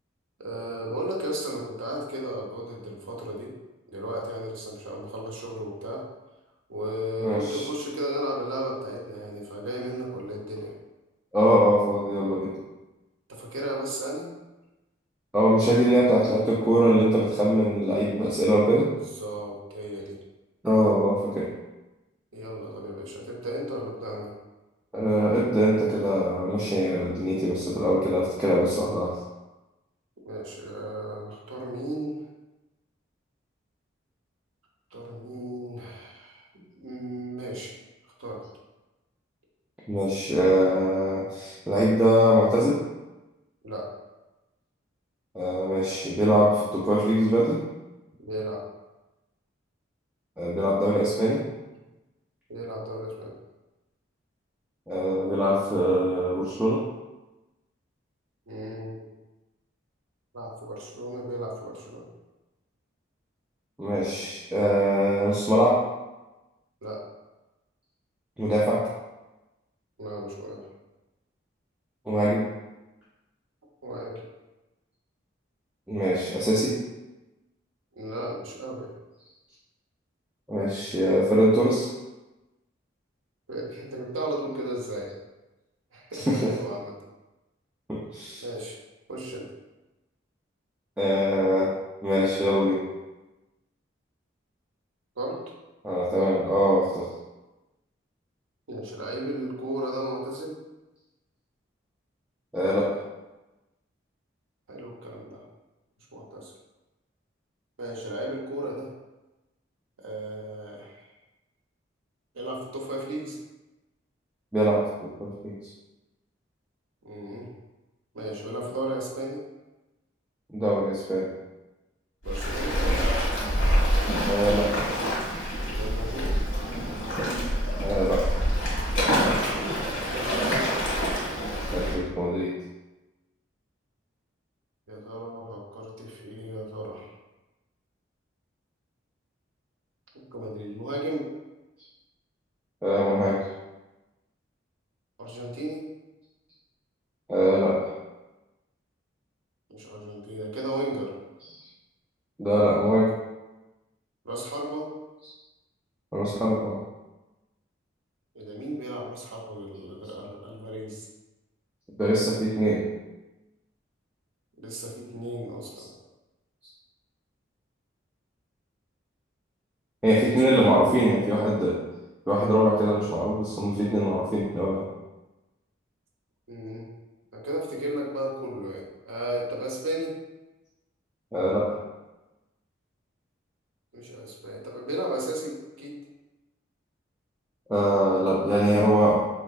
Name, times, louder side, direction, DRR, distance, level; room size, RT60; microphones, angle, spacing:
voice 1, 0.4-3.5 3.9-6.0 6.7-10.8 13.3-14.3 18.9-20.2 22.3-24.3 30.2-32.2 34.9-37.8 38.2-38.4 43.6-43.9 48.2-48.6 52.5-53.4 58.5-59.1 60.3-62.1 66.8-67.0 70.0-70.6 73.8-74.2 77.9-78.9 83.5-85.1 85.9-86.9 88.4-88.8 89.1-89.5 95.2-95.4 98.7-100.6 104.7-105.4 106.1-106.5 107.8-108.9 110.0-111.1 112.3-113.4 117.0-117.5 118.1-119.4 122.2-122.8 125.7-126.3 129.9-130.7 134.9-137.1 140.3-141.3 145.2-145.8 149.7-151.2 154.2-154.9 158.3-161.1 164.6-165.9 170.3-170.9 176.5-176.9 177.3-180.1 183.9-185.9, right 1 dB, 90° right, -1 dB, 0.7 m, -34 dB
voice 2, 7.2-7.7 11.3-12.6 15.3-18.9 20.6-21.5 24.9-29.2 39.9-42.8 45.3-47.6 50.4-51.4 54.9-56.9 63.8-65.8 68.4-68.8 72.1-72.5 75.9-76.8 80.5-81.9 86.1-86.6 87.9-88.4 91.0-91.7 92.0-92.8 95.8-97.1 102.5-103.0 114.5-115.5 120.5-121.3 124.3-124.9 127.8-128.3 131.7-132.6 142.8-143.5 147.3-147.9 152.4-153.1 156.1-156.8 162.0-162.8 165.7-165.8 170.0-171.8 172.3-174.9 181.3-181.8 187.7-189.2, equal, 5° right, -8 dB, 0.4 m, -23 dB
Waves surf, 122.2-131.9, equal, 80° left, 1.4 m, -26 dB
3.7 x 3.2 x 2.4 m, 1.0 s
head